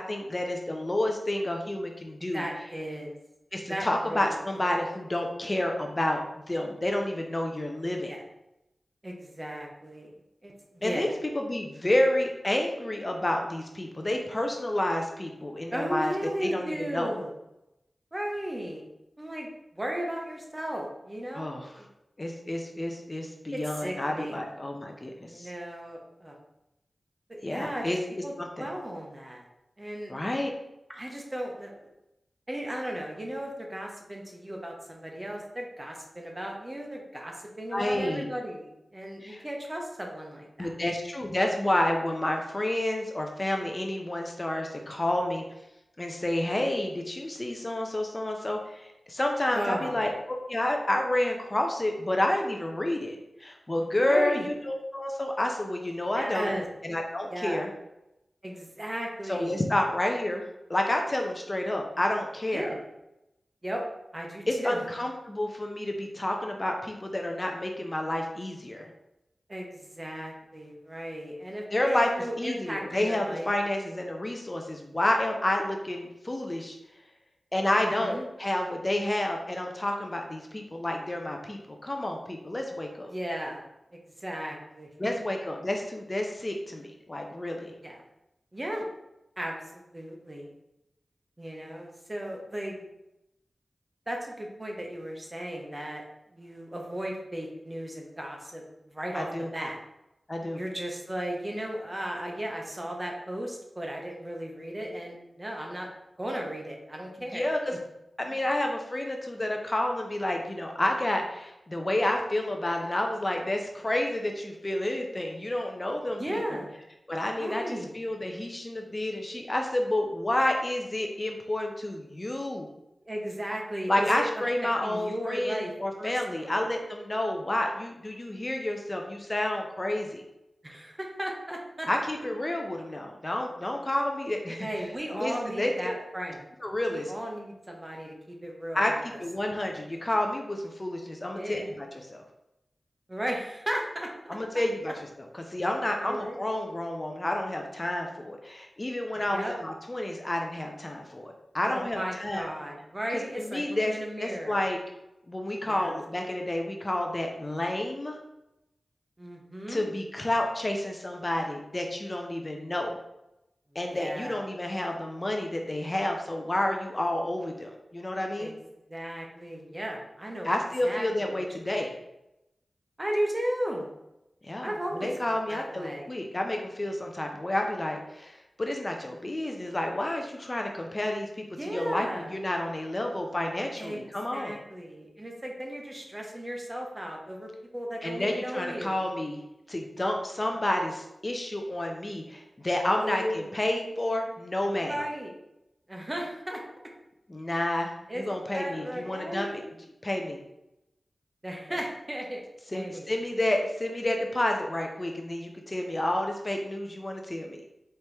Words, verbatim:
I think that is the lowest thing a human can do That is is to that talk about really somebody is. who don't care about them. They don't even know you're living. Yeah, exactly. It's And these yeah. people be very angry about these people. They personalize people in their Oh, lives yeah, that they they don't even know. do. Right. I'm like, "Worry about yourself," you know? Oh, It it's it's it's it's it's beyond. I be like, sickening, "Oh my you goodness." know? Ugh. But, Yeah, yeah, it's just it's people something. dwell on that, and Right? I just don't kn I mean, I don't know, you know, if they're gossiping to you about somebody else, they're gossiping about you, they're gossiping about Right. everybody, and you can't trust someone like But that. that's true. That's why when my friends or family, anyone starts to call me and say, "Hey, did you see so and so, so and so?" Sometimes I'll be Oh. like, "Oh, yeah, I I ran across it, but I didn't even read it." "Well, girl, you Right. know so and so?" I said, "Well, you know I don't, Yes. and I don't Yeah. care." So let's Exactly. stop right here. Like, I tell them straight up, I don't Yeah. care. Yep, I do It's too. uncomfortable for me to be talking about people that are not making my life easier. Exactly, right, and if Their they have life is no easier. impact on They your have the life finances and the resources. Why am I looking foolish and I don't Mhm. have what they have, and I'm talking about these people like they're my people. Come on, people, let's wake up. Yeah, exactly. Let's wake up. That's too that's sick to me, like, really. Yeah. Yeah, absolutely, you know? So, like that's a good point that you were saying that you avoid fake news and gossip right I off the do. bat. I do. You're just like, "You know, uh, yeah, I saw that post, but I didn't really read it, and no, I'm not gonna read it. I don't care." Yeah, 'cause I mean, I have a friend or two that'll call and be like, you know, "I got the way I feel about it," and I was like, "That's crazy that you feel anything. You don't know them people." Yeah, But I mean, I just right. feel that he shouldn't have did and she I said, "But why is it important to you?" Exactly. Like, Is I it stray my affecting own your friends life or family. I personally? let them know, "Why you do you hear yourself? You sound crazy." I keep it real with 'em now. Don't don't call me Hey, we all listen, they need think that friend. I'm a We realist. all need somebody to keep it real I with keep it us. one hundred. You call me with some foolishness, Imma tell you Yeah. about yourself. Right. Imma tell you about yourself, 'cause see, I'm not I'm a Right. grown, grown woman. I don't have time for it. Even when I was in Yep. my twenties, I didn't have time for it. I Oh don't have my time god, 'cause right? to It's like me, looking that's in a that's mirror. like when we call Yes. back in the day, we called that lame Mhm. to be clout chasing somebody that you don't even know, and that you Yeah. don't even have the money that they have, so why are you all over them? You know what I mean? Exactly. Yeah, I know I still feel exactly that way what you today. mean. I do too. Yeah, I've when they always call felt me, I that tell 'em way. quick. I make 'em feel some type of way. I be like, "But it's not your business. Like, why is you trying to compare these people to your life when Yeah. you're not on a level financially? Come on." Exactly, and it's like, then you're just stressing yourself out over people that And don't now even you're know trying to you. call me to dump somebody's issue on me that I'm not getting Ooh. paid for? No, ma'am. Right. Nah, you It's gonna pay that me. If you wanna dump it, right? j pay me. Yes. Send Hey. send me that send me that deposit right quick, and then you can tell me all this fake news you wanna tell me.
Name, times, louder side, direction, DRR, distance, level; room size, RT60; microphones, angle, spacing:
voice 1, 0.0-2.4 3.5-8.1 10.8-16.1 16.4-17.1 21.3-21.7 22.2-25.5 27.4-28.0 28.4-28.7 30.1-30.5 37.7-38.3 39.2-39.4 40.6-45.4 46.0-56.5 56.8-57.7 59.3-60.4 60.7-62.7 64.5-68.9 71.7-72.1 72.4-76.8 77.5-83.1 85.0-87.7 99.1-99.5 100.3-100.6 107.2-107.7 108.2-116.4 117.1-122.7 123.9-130.2 131.9-134.7 135.1-136.0 136.6-137.1 138.7-142.2 144.3-144.9 145.5-152.5 153.1-153.9 154.2-154.8 155.3-158.2 159.7-163.0 163.7-168.5 170.4-171.9 174.4-184.6 188.0-189.4 189.7-195.0 197.3-199.6 200.0-200.4 202.7-207.6, left 1 dB, 30° left, 2 dB, 0.5 m, -30 dB
voice 2, 2.3-3.2 3.7-4.8 8.1-8.2 9.0-10.1 10.4-11.1 15.7-17.3 18.1-18.8 19.2-21.9 23.5-24.5 25.2-26.3 27.3-27.9 28.2-28.3 28.6-29.4 29.8-30.1 30.9-31.9 32.5-40.8 49.5-50.0 53.8-54.5 56.1-56.7 57.3-57.6 58.4-59.6 62.5-62.8 63.6-63.8 64.1-64.8 69.5-73.5 77.8-78.2 83.1-83.6 83.9-84.9 87.8-88.0 88.5-88.8 89.4-90.5 91.4-92.9 94.1-96.0 96.3-99.8 100.5-105.9 106.2-107.4 108.3-108.4 116.2-116.7 117.4-117.9 123.0-124.2 124.8-125.7 126.0-126.6 130.6-131.9 134.6-136.5 136.9-139.2 141.3-141.7 143.1-144.6 146.0-146.4 149.3-149.5 151.7-154.6 155.7-156.0 159.2-159.9 163.8-164.4 168.4-168.5 168.9-170.5 170.8-171.5 173.0-173.9 174.6-176.1 181.6-182.3 183.8-189.0 193.0-193.6 194.8-195.3 195.9-196.6 198.1-199.6 201.4-202.4 202.7-203.1, equal, 25° right, 0 dB, 0.9 m, -35 dB
4.3 x 3.0 x 3.4 m, 0.89 s
wide cardioid pair, 60°, 0 cm